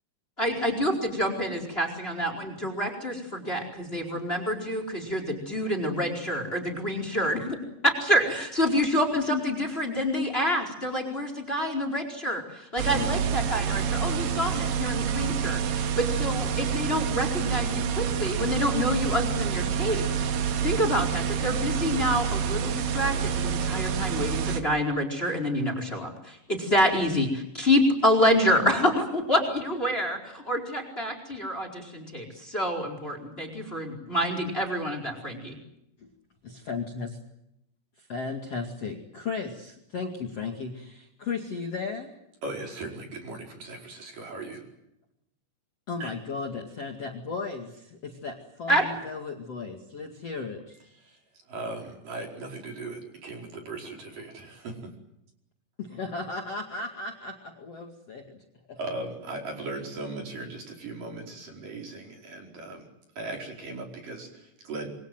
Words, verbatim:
I I do have to jump in as casting on that one. Directors forget 'cause they've remembered you 'cause you're the dude in the red shirt or the green shirt shirt. So if you show up in something different, then they ask. They're like, "Where's the guy in the red shirt?" Like, "I like that guy in the red shirt." "Oh, he's gone then, you're in the green shirt." But so if they don't recognize you quickly, when they don't know you other than your tape, think about that, that they're busy now, a little distracted the entire time waiting for the guy in the red shirt, and then you never show up. It's that easy. Keep a ledger of what you wear or check back to your audition tapes. So important. Thank you for reminding everyone of that, Frankie. It's fantastic. Fantastic. Chris, thank you, Frankie. Chris, are you there? Oh, yes, certainly. Good morning from San Francisco. How are you? Oh my God, that sound, that voice. It's that fine velvet voice. Let's hear it. Um, I had nothing to do with it. It came with the birth certificate. Well said. Um, I, I've learned so much here in just a few moments. It's amazing. And um, I actually came up because Glenn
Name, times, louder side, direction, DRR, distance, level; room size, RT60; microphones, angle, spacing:
voice 1, 0.4-7.6 7.8-20.3 20.6-35.6 48.7-48.8, equal, 15° left, 5 dB, 4.3 m, -27 dB
sound 1, 12.8-24.6, right 7 dB, 65° right, 3.6 m, -28 dB
voice 2, 12.9-13.3 36.0-36.1 36.4-37.1 38.0-42.1 45.9-50.9 55.8-58.8, left 4 dB, 40° left, 2 dB, 2.7 m, -35 dB
voice 3, 42.4-44.6 46.0-46.1 51.0-51.2 51.5-54.9 58.8-62.9 63.2-64.9, right 2 dB, 50° right, 1 dB, 6.3 m, -38 dB
27.5 x 23.5 x 7.9 m, 0.82 s
omnidirectional pair, 5.2 m